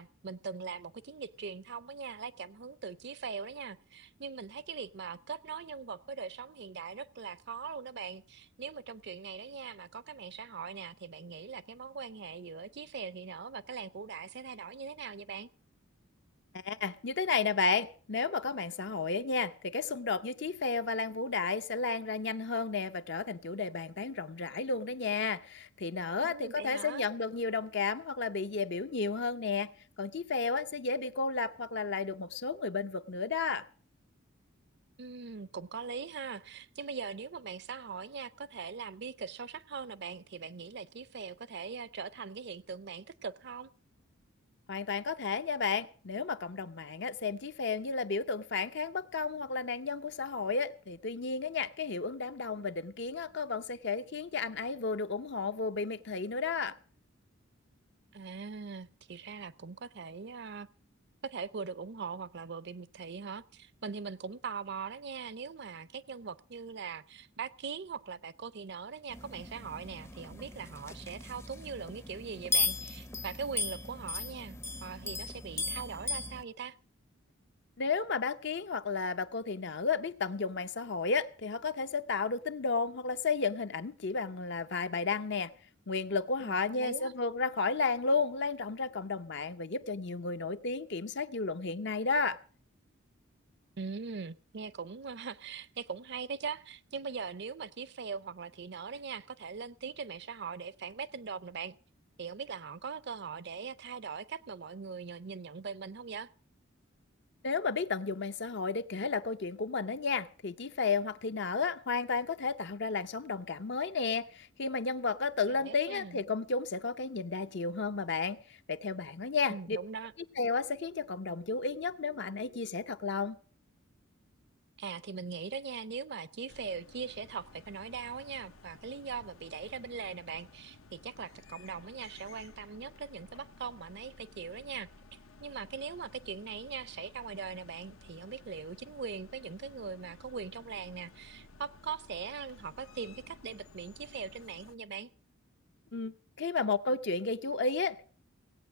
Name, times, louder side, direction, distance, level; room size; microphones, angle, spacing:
voice 1, 0.0-15.5 26.2-27.1 35.0-43.7 58.1-60.7 61.2-76.8 86.4-87.1 93.8-101.8 102.2-106.3 115.5-116.2 119.5-120.1 124.8-134.9 135.4-145.1, right 5 dB, 55° right, 0.6 m, -41 dB
voice 2, 16.5-29.7 30.0-33.6 44.7-56.8 77.8-85.5 85.9-92.4 107.4-118.4 118.7-119.8 120.4-123.4 145.9-148.0, left 4 dB, 55° left, 0.7 m, -32 dB
sound 1, 69.1-76.4, left 3 dB, 15° left, 0.6 m, -37 dB
sound 2, 126.5-144.8, left 3 dB, 80° left, 1.0 m, -56 dB
17.5 x 8.7 x 6.2 m
head